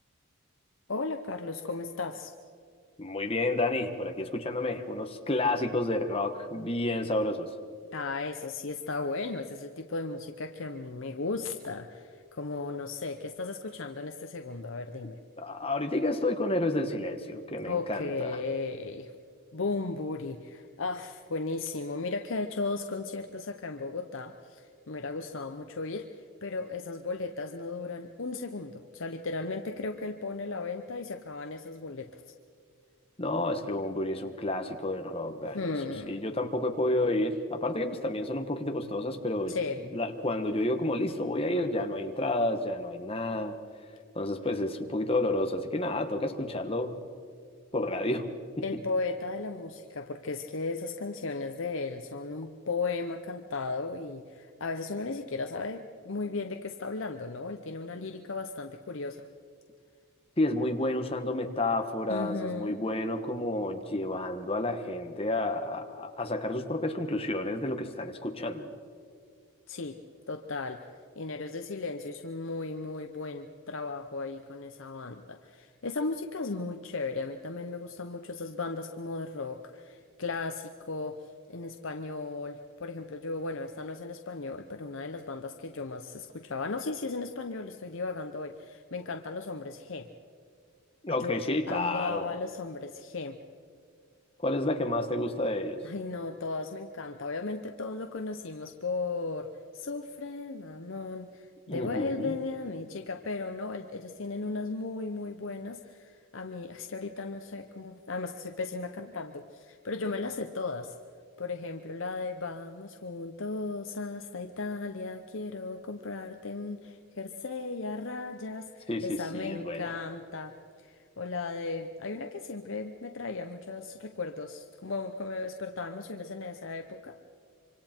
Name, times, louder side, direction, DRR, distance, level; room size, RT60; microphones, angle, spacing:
voice 1, 0.9-2.3 7.9-15.2 17.6-19.1 19.5-32.2 35.5-36.1 39.5-39.8 48.6-59.2 62.1-62.8 69.7-70.0 70.3-70.8 71.2-90.1 91.2-91.4 91.7-93.4 95.8-111.0 111.4-127.2, left 3 dB, 60° left, 6 dB, 0.8 m, -36 dB
voice 2, 3.0-7.5 15.4-18.4 33.2-35.6 36.1-39.6 39.9-43.6 44.1-46.9 47.7-48.3 60.4-68.7 91.0-92.4 94.4-95.8 101.7-102.3 118.9-119.9, left 1 dB, 25° left, 5 dB, 1.3 m, -30 dB
25.5 x 25.0 x 4.5 m, 2.2 s
head